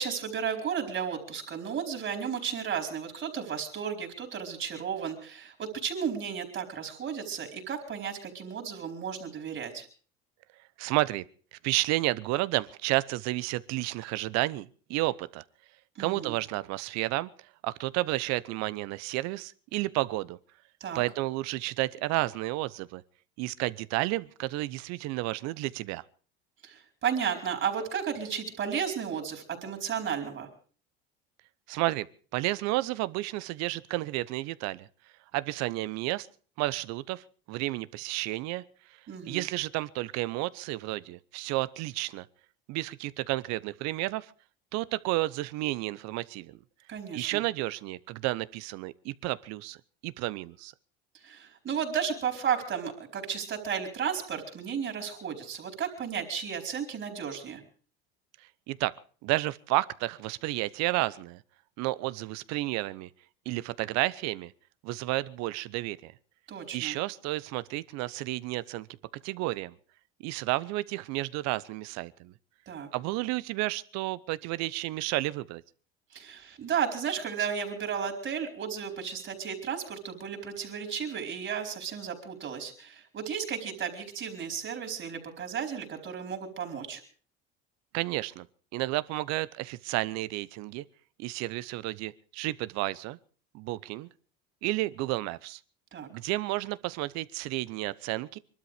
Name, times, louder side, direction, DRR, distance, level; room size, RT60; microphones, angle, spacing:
voice 1, 0.0-9.9 15.9-16.3 20.8-21.0 26.6-30.5 39.1-39.4 46.9-47.4 51.2-57.6 66.5-67.0 72.7-72.9 76.1-87.0 95.9-96.1, right 7 dB, 40° right, 3 dB, 4.7 m, -33 dB
voice 2, 10.8-11.3 11.5-15.4 16.0-17.3 17.6-20.4 20.9-23.0 23.4-26.0 31.7-32.1 32.3-34.9 35.3-36.3 36.6-38.6 39.3-42.3 42.7-44.3 44.7-46.6 47.1-50.7 58.7-58.9 59.2-61.4 61.8-63.1 63.5-64.5 64.8-66.1 66.7-68.9 69.2-69.7 70.2-72.3 72.9-75.6 87.9-88.5 88.7-90.8 91.2-93.2 93.5-94.1 94.6-95.6 96.1-98.4, right 18 dB, 65° right, 18 dB, 0.9 m, -31 dB
23.0 x 12.5 x 5.0 m, 0.42 s
hypercardioid pair, 85°, 30 cm